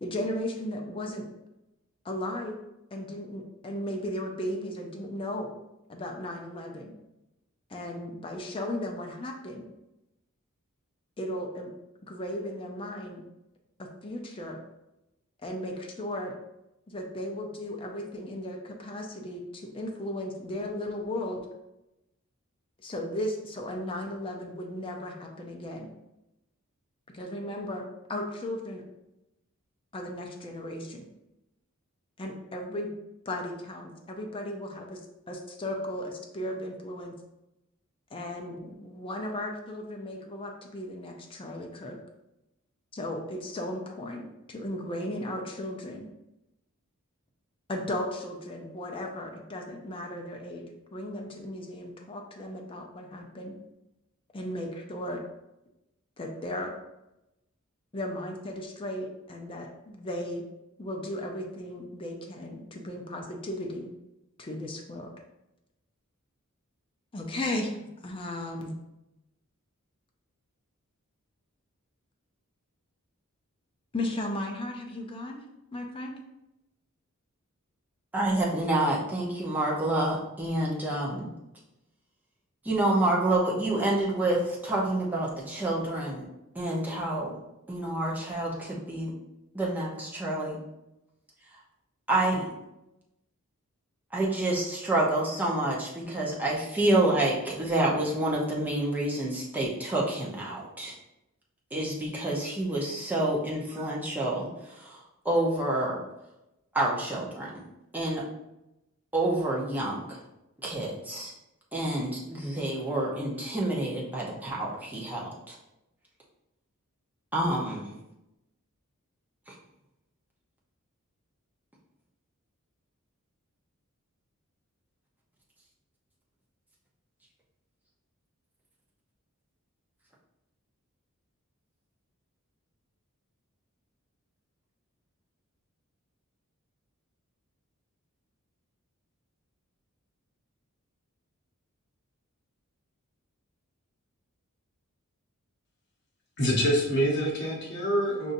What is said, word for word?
the generation that wasn't alive and didn't, and maybe they were babies or didn't know about nine eleven. And by showing them what happened, it'll engrave in their mind a future and make sure that they will do everything in their capacity to influence their little world so this, so a nine eleven would never happen again. Because remember, our children are the next generation. And everybody counts. Everybody will have a, a circle, a sphere of influence. And one of our children may grow up to be the next Charlie Kirk. So it's so important to ingrain in our children, adult children, whatever, it doesn't matter their age, bring them to the museum, talk to them about what happened, and make sure that their, their mindset is straight and that they will do everything they can to bring positivity to this world. Okay. Um, Michelle Meinhardt, have you gone, my friend? I have not. Thank you, Margola. And, um, you know, Margola, what you ended with talking about the children and how, you know, our child could be the next Charlie. I, I just struggle so much because I feel like that was one of the main reasons they took him out, is because he was so influential over our children and over young kids, and they were intimidated by the power he held. Um, Is it just me that can't hear?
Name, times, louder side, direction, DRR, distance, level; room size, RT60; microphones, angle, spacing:
voice 1, 0.0-1.3 2.0-2.5 2.9-5.5 5.9-6.9 7.7-9.7 11.2-11.7 12.0-13.2 13.8-14.6 15.4-16.4 16.9-21.5 22.8-25.9 27.1-28.8 29.9-31.1 32.2-32.9 33.3-37.1 38.1-42.0 42.9-46.1 47.7-53.6 54.3-55.2 56.2-56.7 57.9-60.4 60.8-63.9 64.4-65.1 67.1-67.8 68.0-68.7 73.9-75.4 75.7-76.2, left 1 dB, 25° left, 1 dB, 0.5 m, -36 dB
voice 2, 78.1-81.3 82.6-86.3 86.5-87.4 87.7-89.1 89.5-90.6 92.1-92.5 94.1-100.9 101.7-106.0 106.7-107.6 107.9-108.2 109.1-110.2 110.6-111.3 111.7-115.6 117.3-117.9 119.5-119.6, right 1 dB, 10° right, -5 dB, 0.7 m, -28 dB
voice 3, 146.4-148.3, equal, 50° left, -3 dB, 1.0 m, -26 dB
5.3 x 2.6 x 2.6 m, 0.91 s
head